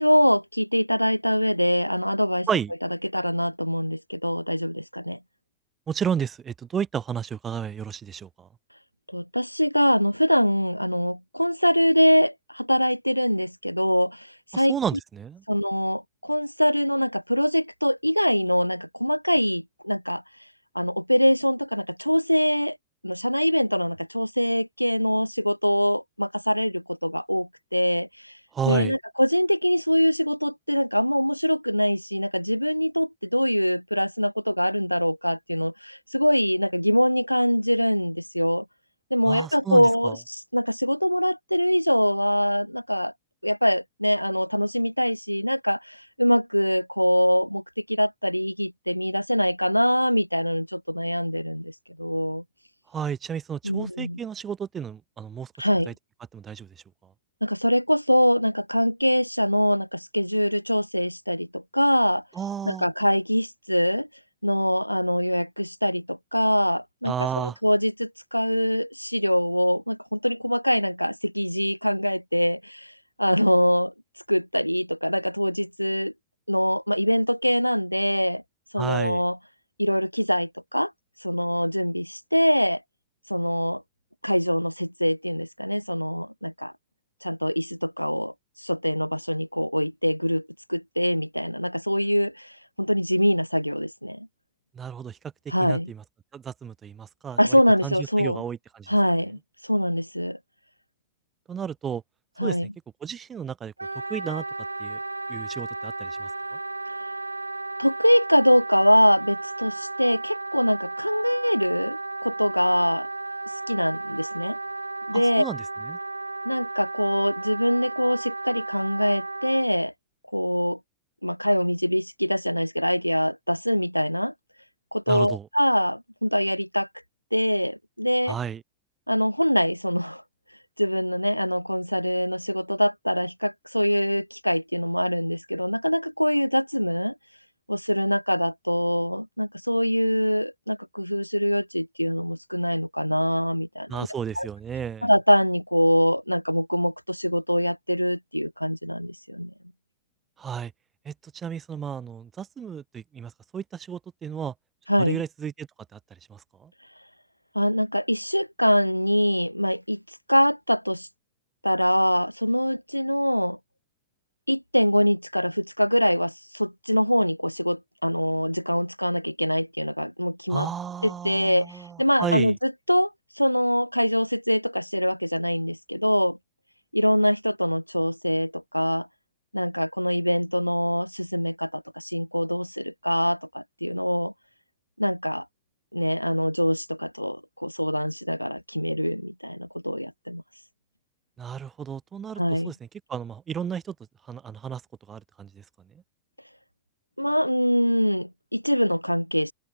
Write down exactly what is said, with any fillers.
を聞いていただいた上で、あの、アドバイスはい、とかいただけたらなと思うんですけど、大丈夫ですかね？もちろんです。えっと、どういったお話を伺えばよろしいでしょうか？と、私が、あの、普段、あの、コンサルで働いてるんですけど、あ、そうなん最近、ですね。その、コンサルのなんかプロジェクト以外のなんか細かい、なんか、あの、オペレーションとかなんか調整の社内イベントのなんか調整系の仕事を任されることが多くて、で、なんはい。か個人的にそういう仕事ってなんかあんま面白くないし、なんか自分にとってどういうプラスなことがあるんだろうかっていうのをすごいなんか疑問に感じるんですよ。でもなああ、んかそうなんですか。その、なんか仕事もらってる以上は、なんかやっぱりね、あの楽しみたいし、なんかうまくこう目的だったり意義って見出せないかなみたいなのにちょっと悩んでるんですけど。はい、ちなみにその調整系の仕事っていうの、あの、もう少しはい。具体的に伺っても大丈夫でしょうか？なんかそれこそ、なんか関係者のなんかスケジュール調整したりとか、なんあか会議室の、あの予約したりとか、なんかそのあ、あ当日使う資料を、なんか本当に細かいなんか席次考えて、あの作ったりとか、なんか当日の、まあ、イベント系なんで、そあ、はい。のいろいろ機材とか、その準備して、その会場の設営っていうんですかね、そのなんかちゃんと椅子とかを所定の場所にこう置いてグループ作ってみたいな、なんかそういう本当に地味な作業ですね。なるほど、比較的なんはい。て言いますか、ざ雑務と言いますか、あ、そ割と単うなんです。純作業が多いって感じですはい。かね？そうなんです。となると、そうですね、はい。結構ご自身の中でこう得意だなとかっていういう仕事ってあったりしますか？得意かどうかは別として、結構なんか考えることが好きなんですね。あ、そうなんで、ですね。なんかこう自分でこうしっかり考えて、こう、まあ、解を導き出すじゃないですけど、アイディア出すみたいなことなるほど。が本当はやりたくて、で、はい。あの本来その自分のね、あのコンサルの仕事だったら比較そういう機会っていうのもあるんですけど、なかなかこういう雑務をする中だと、なんかそういうなんか工夫する余地っていうのも少ないのかなみたいな。まあ、そうですよただね。単にこうなんか黙々と仕事をやってるっていう感じなんですよね。はい。えっと、ちなみにその、まあ、あの、雑務と言いますか、そういった仕事っていうのは、ちょっとどれぐはい。らい続いてるとかってあったりしますか？あ、なんかいっしゅうかんに、まあ、いつかあったとしたら、そのうちのいってんごにちからふつかぐらいはそっちの方にこう仕事あの、時間を使わなきゃいけないっていうのがもう決まってて、で、ああ、まあ、はい。ずっとその会場設営とかしてるわけじゃないんですけど、いろんな人との調整とか、なんかこのイベントの進め方とか進行どうするかとかっていうのを、なんかね、あの上司とかとこう相談しながら決めるみたいなことをやってます。なるほど。となると、はい。そうですね、結構あの、まあ、いろんな人とはなあの、話すことがあるって感じですかね？まあ、うーん、一部の関係者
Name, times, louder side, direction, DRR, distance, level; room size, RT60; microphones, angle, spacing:
voice 1, 0.0-2.5 3.1-5.2 9.1-14.8 15.5-20.2 20.7-22.8 23.0-28.3 28.7-38.6 39.1-43.1 43.4-51.7 52.0-52.4 53.6-54.2 55.6-55.9 57.4-62.2 62.7-64.1 64.4-72.9 73.2-73.9 74.3-76.1 76.5-78.4 78.7-79.4 79.8-80.9 81.2-82.8 83.3-83.8 84.2-86.7 87.2-92.5 92.8-94.3 95.5-95.9 97.4-98.4 98.9-100.4 102.4-102.7 106.9-107.0 107.8-113.1 113.7-114.6 115.1-115.4 116.4-119.9 120.3-120.8 121.2-124.3 124.9-126.9 127.3-128.4 129.1-130.2 130.8-137.1 137.7-144.1 144.4-144.5 145.0-149.5 154.9-155.2 157.5-160.0 160.3-161.1 161.6-163.6 164.5-170.7 171.0-173.1 173.4-176.4 176.9-179.1 179.5-184.3 185.0-185.4 185.9-190.4 192.4-192.7 197.2-199.5, equal, 90° left, 0.7 m, -24 dB
voice 2, 5.9-8.5 14.5-15.4 28.5-28.9 39.3-40.2 52.9-55.5 55.9-56.0 56.3-56.7 62.3-62.8 67.0-67.6 78.8-79.2 94.7-95.2 95.6-96.0 96.3-97.4 97.8-98.9 101.5-102.0 102.4-102.6 103.0-103.7 104.1-104.4 104.8-105.0 105.3-106.3 115.1-116.0 125.1-125.5 128.3-128.6 143.9-145.1 150.4-150.7 151.1-154.5 155.0-156.0 156.3-156.7 170.5-172.5 191.4-192.8 193.1-193.9 194.3-194.8 195.1-195.6, right 7 dB, 20° right, 0.6 m, -32 dB
Wind instrument woodwind instrument, 103.8-119.7, right 2 dB, 80° right, 0.4 m, -34 dB
open air
figure-of-eight pair, 90°, 0 cm